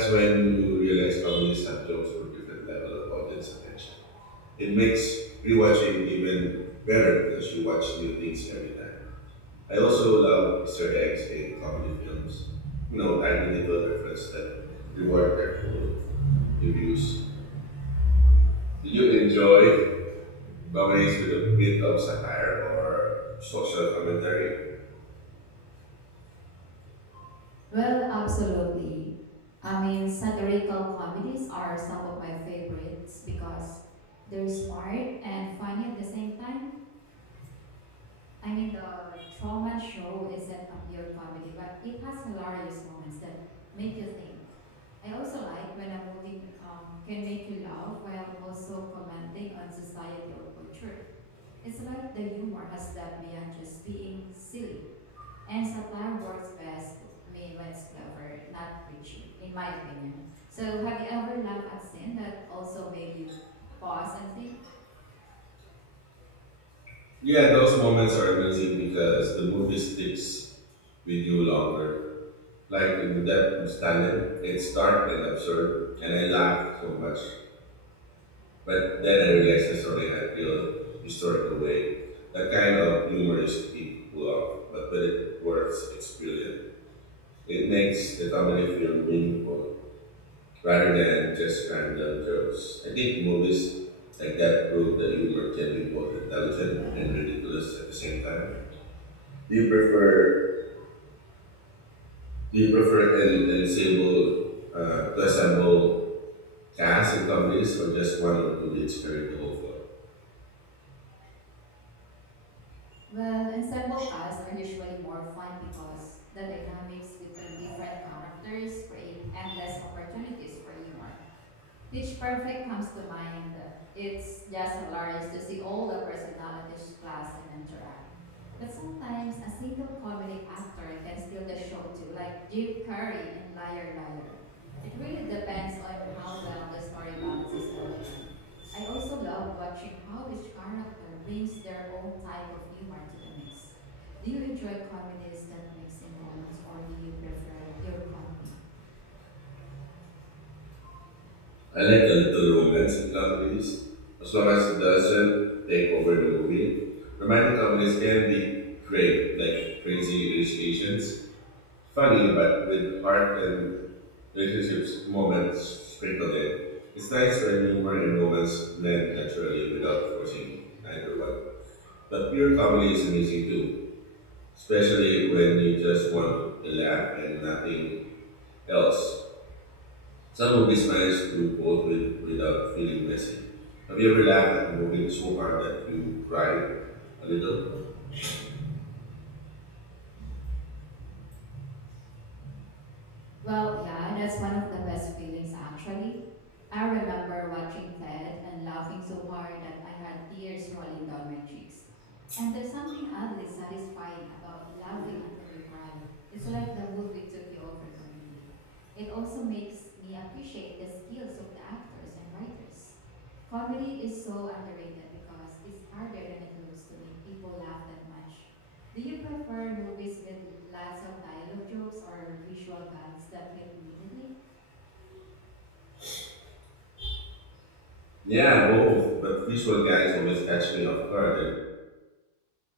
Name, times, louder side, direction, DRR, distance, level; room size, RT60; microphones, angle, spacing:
voice 1, 0.0-3.7 4.6-5.1 5.4-6.5 6.9-8.9 9.7-12.4 12.9-14.4 14.9-18.3 18.7-19.8 20.6-23.1 23.4-24.5 67.2-70.4 71.1-71.9 72.7-75.7 76.0-77.3 78.7-80.6 81.0-81.8 82.3-84.4 84.7-85.1 85.4-85.8 86.2-86.5 87.5-89.6 90.6-93.7 94.2-98.5 99.5-100.3 102.5-104.3 104.7-105.9 106.8-109.7 117.7-117.8 118.0-118.1 119.4-119.6 136.3-136.5 137.1-138.1 138.7-139.0 146.3-146.4 151.7-153.7 154.2-155.3 155.7-156.7 157.2-158.5 158.8-161.1 162.0-163.7 164.3-165.7 166.0-166.5 166.9-170.5 170.8-171.3 172.1-173.7 174.7-176.3 176.6-177.9 178.7-179.1 180.3-183.4 183.9-186.6 187.2-187.8 188.1-188.8 190.2-190.3 204.9-205.1 206.4-206.5 226.0-226.2 227.0-227.1 228.2-231.5, right 1 dB, 30° right, -11 dB, 0.6 m, -24 dB
voice 2, 27.7-29.1 29.6-33.8 34.3-36.7 38.4-43.3 43.7-44.4 45.0-50.9 51.6-54.3 54.5-54.8 55.4-63.3 63.7-64.5 113.1-117.0 117.4-121.2 121.9-128.0 128.6-134.3 134.9-138.3 138.7-143.5 144.0-148.5 193.4-196.1 196.7-201.8 202.4-206.0 206.3-208.5 208.9-212.9 213.5-218.4 218.9-224.3, right 2 dB, ahead, -12 dB, 1.3 m, -36 dB
2.8 x 2.5 x 3.1 m, 1.2 s
omnidirectional pair, 1.6 m